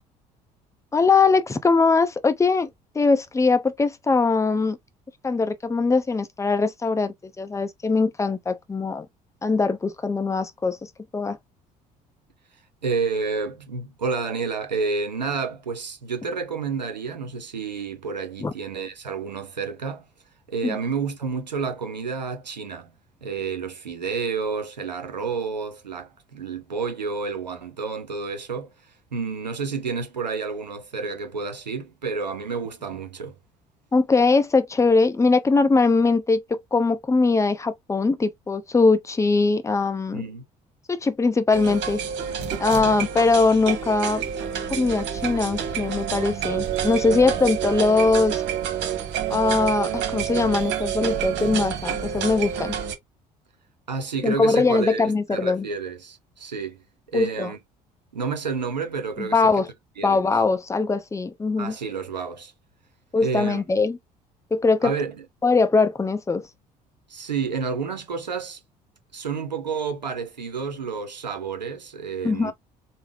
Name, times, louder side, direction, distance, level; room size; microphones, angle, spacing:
voice 1, 0.9-2.7 2.9-4.8 5.2-9.1 9.4-10.8 11.1-11.4 18.4-18.5 20.6-20.8 33.9-40.2 40.9-42.0 42.6-44.2 44.7-48.4 49.3-52.8 54.2-55.7 57.1-57.5 59.2-59.7 60.0-61.8 63.1-64.0 64.5-65.0 65.4-66.5 72.2-72.5, left 4 dB, 15° left, 0.6 m, -21 dB
voice 2, 12.8-20.0 20.5-22.9 23.2-28.7 29.1-33.4 40.1-40.4 53.9-56.8 57.1-57.6 58.1-59.7 60.0-60.3 61.6-62.5 63.2-63.6 64.8-65.2 67.1-68.6 69.1-72.5, right 5 dB, 90° right, 0.5 m, -30 dB
sound 1, 41.5-52.9, right 9 dB, 60° right, 0.9 m, -28 dB
3.4 x 2.0 x 3.3 m
figure-of-eight pair, 55°, 21 cm